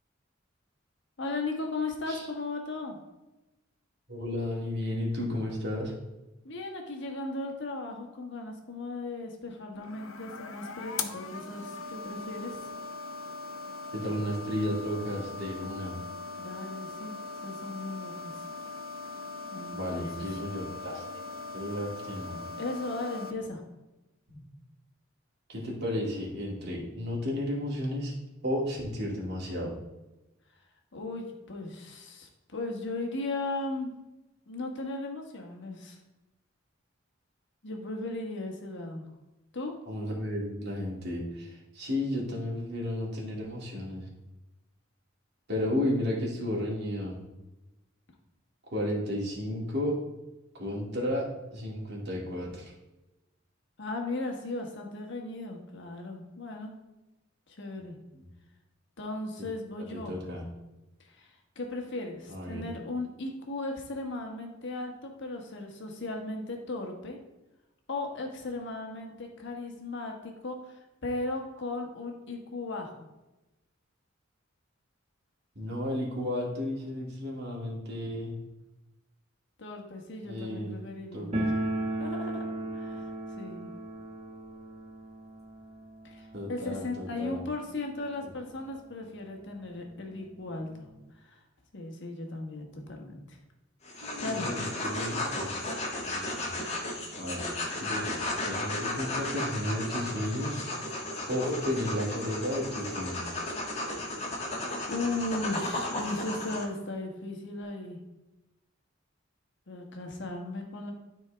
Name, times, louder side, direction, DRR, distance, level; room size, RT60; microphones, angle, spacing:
voice 1, 1.2-3.0 6.4-12.6 16.4-17.2 17.4-18.4 19.5-20.1 22.6-23.6 30.9-33.9 34.5-36.0 37.6-39.0 39.5-39.7 53.8-56.7 57.5-58.0 59.0-60.2 61.0-67.2 67.9-73.1 79.6-81.4 82.0-82.4 82.7-83.1 83.4-83.7 86.0-90.9 91.2-91.4 91.7-93.4 94.2-94.5 104.9-108.0 109.7-110.9, left 2 dB, 65° left, 2 dB, 1.4 m, -36 dB
voice 2, 4.1-5.9 13.9-16.0 19.7-21.2 21.5-22.4 24.3-24.4 25.5-28.1 28.4-29.7 39.9-44.1 45.5-47.2 48.7-49.9 50.6-52.7 58.1-58.2 59.8-60.4 62.3-62.6 75.6-78.4 80.2-80.8 81.1-81.5 81.8-81.9 86.3-87.4 94.0-95.6 96.0-96.5 97.2-97.4 97.8-100.6 101.3-103.4, left 1 dB, 60° right, -3 dB, 2.5 m, -33 dB
sound 1, 9.7-23.3, left 3 dB, 80° left, 0.8 m, -40 dB
sound 2, 81.3-88.0 88.3-88.4 88.6-88.7 89.5-89.6 89.9-91.1, right 1 dB, 35° right, 1.1 m, -36 dB
sound 3, 93.8-106.6, left 1 dB, 35° left, 1.5 m, -34 dB
12.5 x 4.6 x 3.5 m, 1.0 s
head